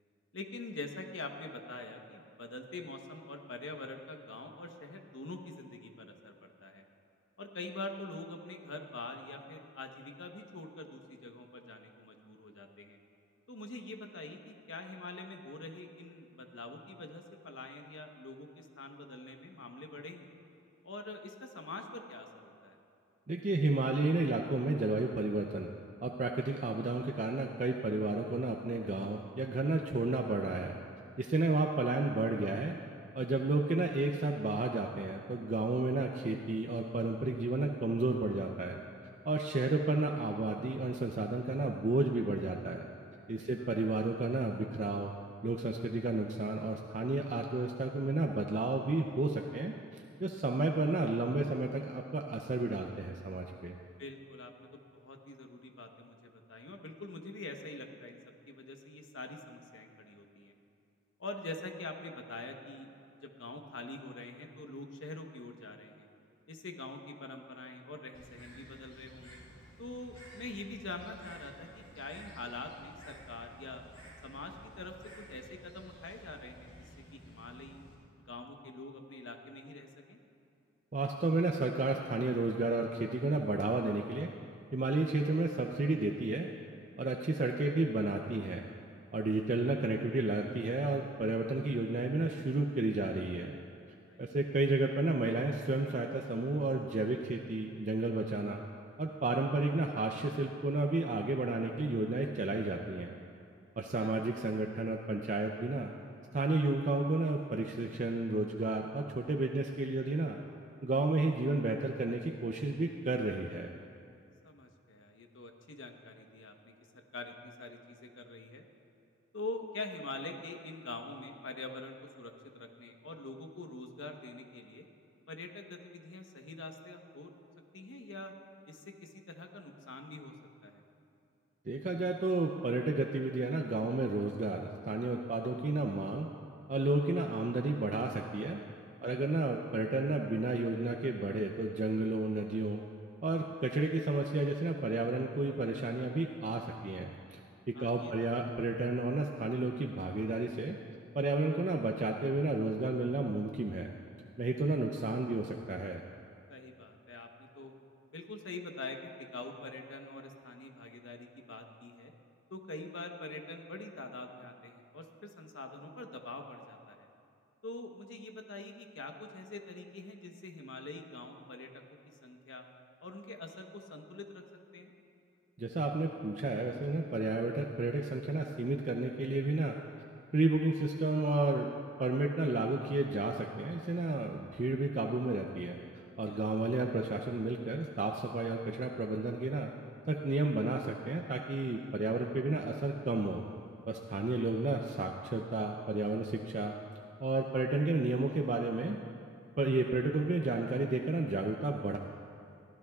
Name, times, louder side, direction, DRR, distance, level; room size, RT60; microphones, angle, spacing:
voice 1, 0.3-6.8 7.4-13.0 13.5-20.3 20.8-22.8 33.3-33.5 43.4-43.7 54.0-58.2 58.5-60.5 61.2-62.9 63.2-66.1 66.5-69.4 69.8-73.8 74.2-76.7 77.1-77.8 78.3-80.2 89.1-89.3 94.1-94.4 104.0-104.2 114.4-118.6 119.3-124.9 125.3-127.3 127.7-128.3 128.7-130.3 130.6-130.8 139.0-139.4 147.7-148.3 156.5-157.7 158.1-162.1 162.5-167.1 167.6-171.8 172.2-172.6 173.0-174.4 174.7-174.9 186.2-186.6 194.2-194.5, left 2 dB, 80° left, 4 dB, 1.0 m, -45 dB
voice 2, 23.3-25.7 26.0-30.8 31.2-32.8 33.1-38.8 39.2-42.8 43.3-45.1 45.4-53.8 80.9-84.3 84.7-86.5 87.0-88.6 89.1-93.6 94.2-98.6 99.0-103.2 103.8-105.9 106.3-110.4 110.8-113.7 131.7-136.3 136.7-138.6 139.0-142.8 143.2-147.4 147.7-150.8 151.1-153.9 154.4-156.0 175.6-179.8 180.3-181.7 182.0-185.8 186.2-189.7 190.1-193.5 193.9-196.7 197.2-199.0 199.6-202.0, right 2 dB, 40° right, 2 dB, 0.5 m, -32 dB
Bird, 68.1-77.9, equal, 30° left, 3.9 m, -54 dB
22.5 x 15.0 x 2.4 m, 2.5 s
head